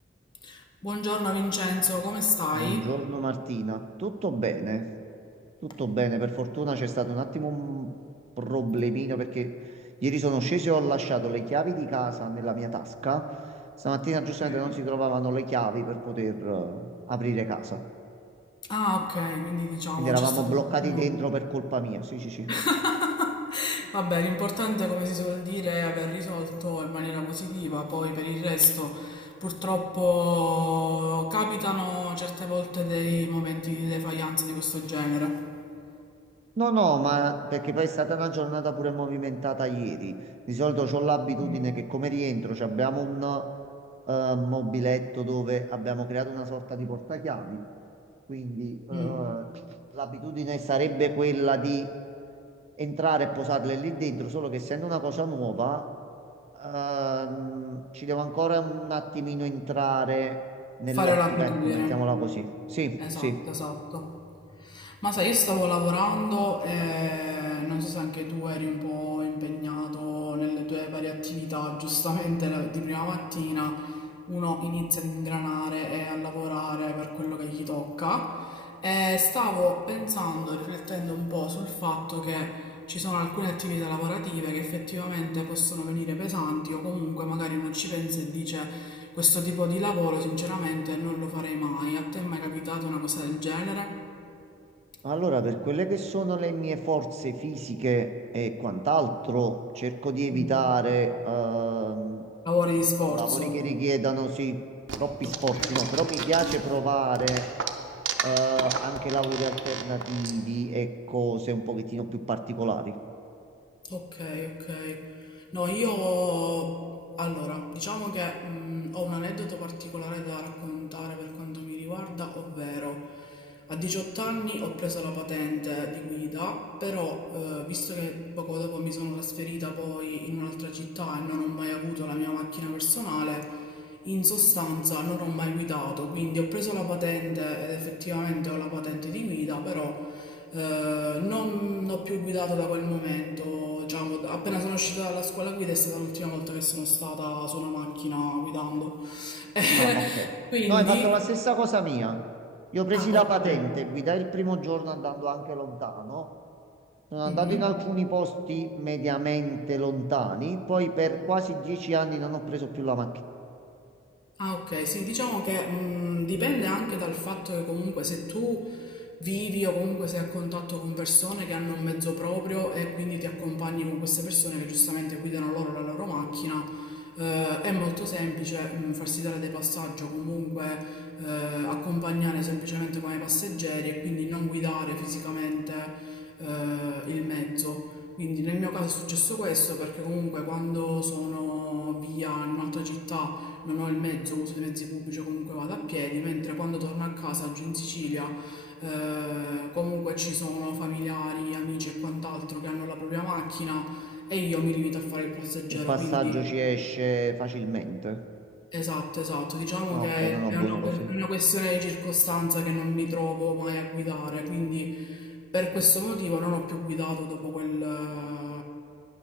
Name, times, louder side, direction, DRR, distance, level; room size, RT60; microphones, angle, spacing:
voice 1, 0.4-2.9 14.1-14.8 18.7-21.1 22.5-35.5 41.4-41.6 48.9-49.2 60.9-62.1 63.0-64.1 64.6-94.0 100.3-100.5 102.4-103.6 105.2-105.7 113.9-116.8 117.2-151.2 152.9-153.6 157.2-157.7 164.4-206.3 208.7-218.6, left 3 dB, 25° left, 4 dB, 0.6 m, -30 dB
voice 2, 2.5-4.9 5.6-7.9 8.4-9.5 10.0-13.2 13.8-17.8 20.0-22.5 36.6-40.2 40.5-43.4 44.1-47.6 48.3-49.5 49.9-51.9 52.8-55.8 56.5-60.4 60.8-63.4 95.0-98.1 98.3-102.3 103.2-104.6 105.0-107.5 108.2-113.0 149.8-150.3 150.7-152.2 152.7-156.3 157.1-163.1 205.7-208.2 209.9-211.1, right 4 dB, 35° right, 10 dB, 0.3 m, -28 dB
sound 1, 104.9-106.8 107.2-110.3, right 7 dB, 80° right, 0.6 m, -30 dB
9.9 x 5.7 x 6.4 m, 2.6 s
head